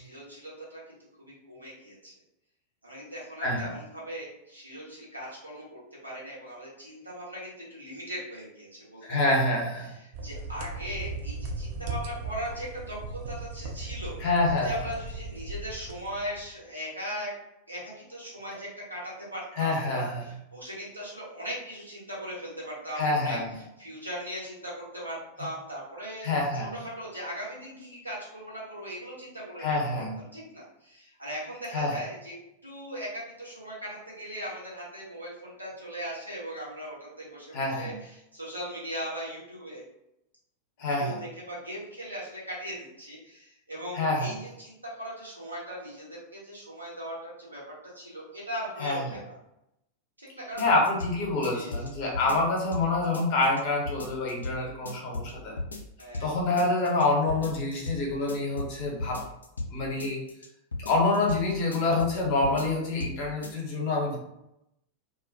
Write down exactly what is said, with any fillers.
সৃজনশীলতাটা কিন্তু খুবই কমে গিয়েছে। আমরা কিন্তু এখন আর হ্যাঁ, হ্যাঁ। তেমনভাবে সৃজনশীল কাজকর্ম করতে পারি না এবং আমাদের চিন্তাভাবনা কিন্তু একটু লিমিটেড হয়ে গিয়েছে বলতে হ্যাঁ, গেলে। হ্যাঁ, হ্যাঁ। যে আগে এই যে চিন্তাভাবনা করার যে একটা দক্ষতাটা যে ছিল, হ্যাঁ, যে হ্যাঁ। আমরা যদি নিজেদের সময়ের স একা একাকিত্ব সময় যে একটা কাটাতে পারতাম হ্যাঁ, আমরা, হ্যাঁ, হ্যাঁ। বসে কিন্তু আসলে অনেক কিছু চিন্তা করে ফেলতে পারতাম। হ্যাঁ, অনেক হ্যাঁ। ফিউচার নিয়ে চিন্তা করতে পারতাম। তারপরে হ্যাঁ, হ্যাঁ। ছোটখাটো যে আগামী দিন কি, কি কাজ করব না করব এগুলো চিন্তা করে হ্যাঁ, ফেলতে হ্যাঁ। পারতাম। ঠিক না? আর এখন দেখা হ্যাঁ, যায় যে একটু একাকিত্ব সময় কাটাতে গেলেই আমাদের হাতে মোবাইল ফোনটা চলে আসে এবং আমরা ওটাতে বসে, হ্যাঁ, বসে হ্যাঁ। সোশ্যাল মিডিয়া বা YouTube এ হ্যাঁ, ভিডিও হ্যাঁ। দেখে বা গেম খেলে আসলে কাটিয়ে দিচ্ছি। এবং হ্যাঁ, হ্যাঁ। এই যে চিন্তা করার যে সময়টা নিজেদেরকে যে সময় দেওয়াটার যে ব্যাপারটা ছিল এটা আর হয়ে হ্যাঁ, ওঠে হ্যাঁ। না। ঠিক না? কারণ হ্যাঁ, আপনি ঠিকই জি, বলেছেন জি। যে আমার কাছে মনে হয় যখন কারেন্ট-টারেন্ট চলে যায় বা ইন্টারনেটে কোনো সমস্যা দেয়, হ্যাঁ, তখন দেখা যায় যে আমি অন্যান্য জিনিস নিয়ে যেগুলো নিয়ে হচ্ছে ভাব মানি অন্যান্য জিনিস যেগুলা হচ্ছে নরমালি হচ্ছে ইন্টারনেটের জন্য আমি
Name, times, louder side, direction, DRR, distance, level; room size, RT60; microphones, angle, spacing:
voice 1, 0.0-2.1 2.8-9.0 9.3-9.5 9.8-14.2 14.6-17.3 17.7-26.3 26.7-32.3 32.6-39.8 40.8-49.4 50.2-50.8 51.5-51.7 56.0-56.3, equal, 85° right, -6 dB, 1.0 m, -39 dB
voice 2, 9.1-9.9 14.2-14.7 19.6-20.2 23.0-23.5 26.2-26.7 29.6-30.1 31.7-32.0 37.5-37.9 40.8-41.2 43.9-44.3 48.8-49.2 50.6-55.6 56.2-59.2 59.7-60.2 60.8-64.2, left 2 dB, 45° left, -2 dB, 0.8 m, -27 dB
sound 1, 10.1-16.5, right 2 dB, 50° right, 0.5 m, -37 dB
sound 2, 50.6-51.1 51.4-52.9 53.1-53.6 53.9-54.6 54.9-55.3 55.6-56.3 56.6-57.0 57.3-58.0 58.3-59.7 60.0-60.5 60.7-61.4 61.7-62.2 62.4-63.1 63.4-63.5, left 2 dB, 75° left, 0.4 m, -35 dB
2.3 x 2.1 x 2.7 m, 0.84 s
figure-of-eight pair, 90°, 0 cm